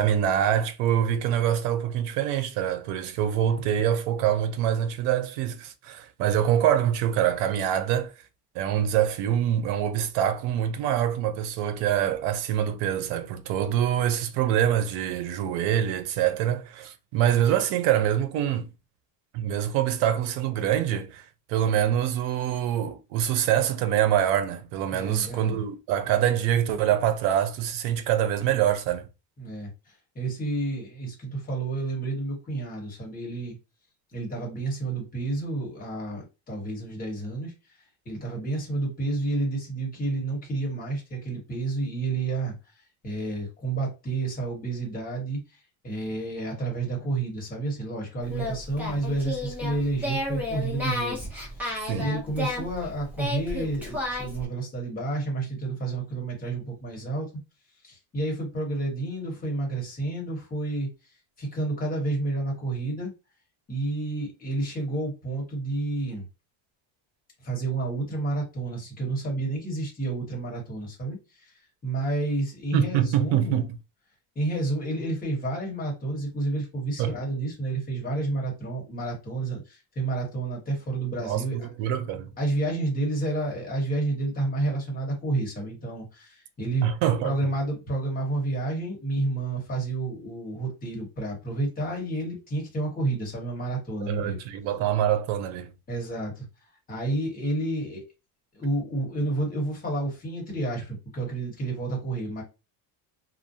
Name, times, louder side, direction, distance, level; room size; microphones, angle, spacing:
voice 1, 0.0-8.1 8.5-18.7 19.3-29.1 51.9-52.1 72.7-73.8 77.0-77.1 81.2-82.3 86.8-87.3 94.0-95.7, right 10 dB, 90° right, 0.6 m, -25 dB
voice 2, 24.9-25.6 29.4-33.5 34.1-37.5 38.0-51.2 51.5-57.3 57.8-60.9 61.4-63.1 63.7-66.2 67.4-71.5 71.8-73.7 74.3-81.7 82.4-86.9 87.2-94.4 95.9-96.4 96.9-98.0 98.5-102.4, right 2 dB, 20° left, 1.1 m, -30 dB
Singing, 48.2-54.5, left 1 dB, 5° right, 0.6 m, -32 dB
2.4 x 2.0 x 2.7 m
cardioid pair, 160°, 40 cm